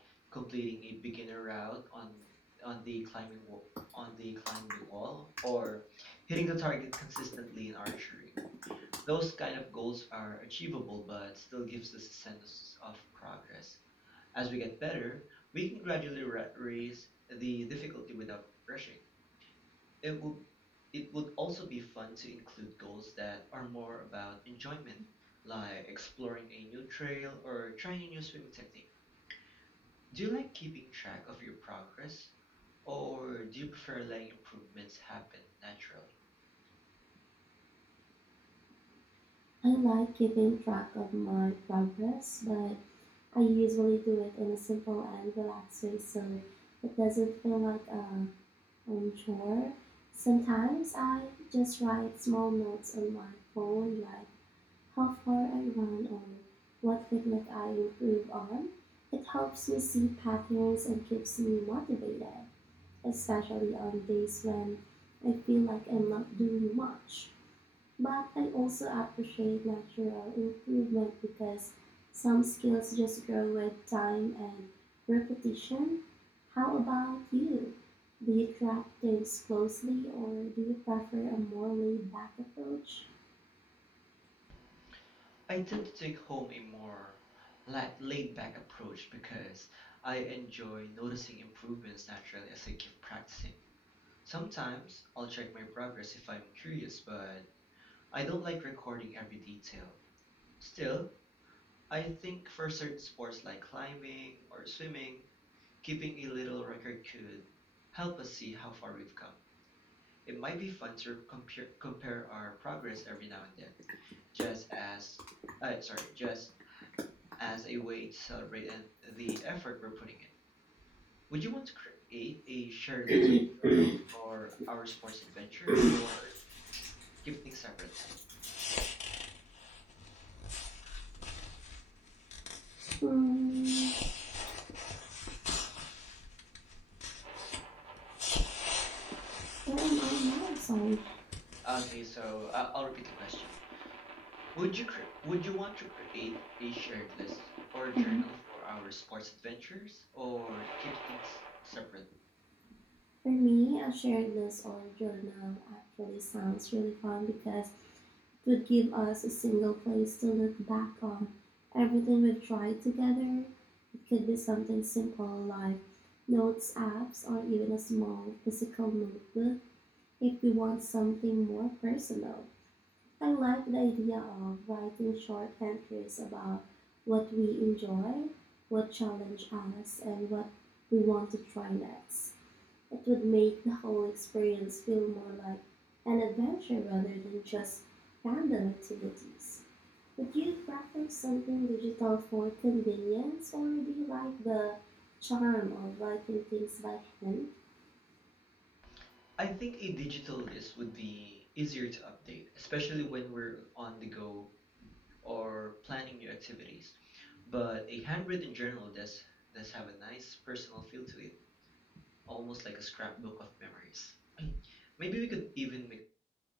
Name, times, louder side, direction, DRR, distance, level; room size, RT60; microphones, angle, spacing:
voice 1, 0.0-2.3 2.6-3.6 3.9-8.3 8.6-13.8 14.0-18.4 18.7-19.0 19.4-19.5 20.0-20.4 20.9-25.0 25.4-28.8 29.3-29.7 30.1-32.3 32.8-36.1 84.5-93.5 94.2-97.4 97.7-99.9 100.6-101.1 101.4-101.6 101.9-105.2 105.6-107.4 107.9-109.3 110.3-113.7 114.0-115.2 115.6-116.9 117.4-120.3 121.3-123.3 123.8-126.3 127.2-127.9 141.5-144.0 144.5-146.3 146.6-152.0 198.8-204.5 204.8-204.9 205.2-211.3 212.3-216.0, right 1 dB, 5° left, -1 dB, 1.3 m, -43 dB
voice 2, 39.6-42.8 43.3-46.4 46.8-48.3 48.9-49.8 50.2-54.2 55.0-56.4 56.8-58.7 59.1-62.5 63.0-64.8 65.2-67.3 68.0-71.1 71.4-71.7 72.2-74.7 75.1-76.0 76.5-77.7 78.2-82.3 82.6-83.0 123.1-124.2 125.7-126.0 126.5-126.9 128.4-128.5 133.0-134.0 139.7-141.2 148.0-148.2 153.2-157.7 158.5-161.3 161.7-163.5 164.1-165.8 166.3-169.6 170.2-172.4 173.2-176.6 177.1-178.3 178.7-180.4 180.9-182.0 182.9-185.6 186.1-187.8 188.2-189.1 190.2-194.8 195.2-197.5, right 2 dB, 20° right, -2 dB, 0.5 m, -33 dB
sound 1, 125.7-127.4 127.8-128.1 128.5-131.8 132.1-133.0 133.3-137.6 138.0-141.0 141.3-142.0 142.2-142.8 143.4-143.6, left 4 dB, 75° left, 0.5 m, -41 dB
sound 2, 137.2-149.0 150.1-152.0 153.5-153.6, right 3 dB, 55° right, 0.8 m, -49 dB
3.4 x 2.0 x 2.4 m, 0.36 s
wide cardioid pair, 110°, 12 cm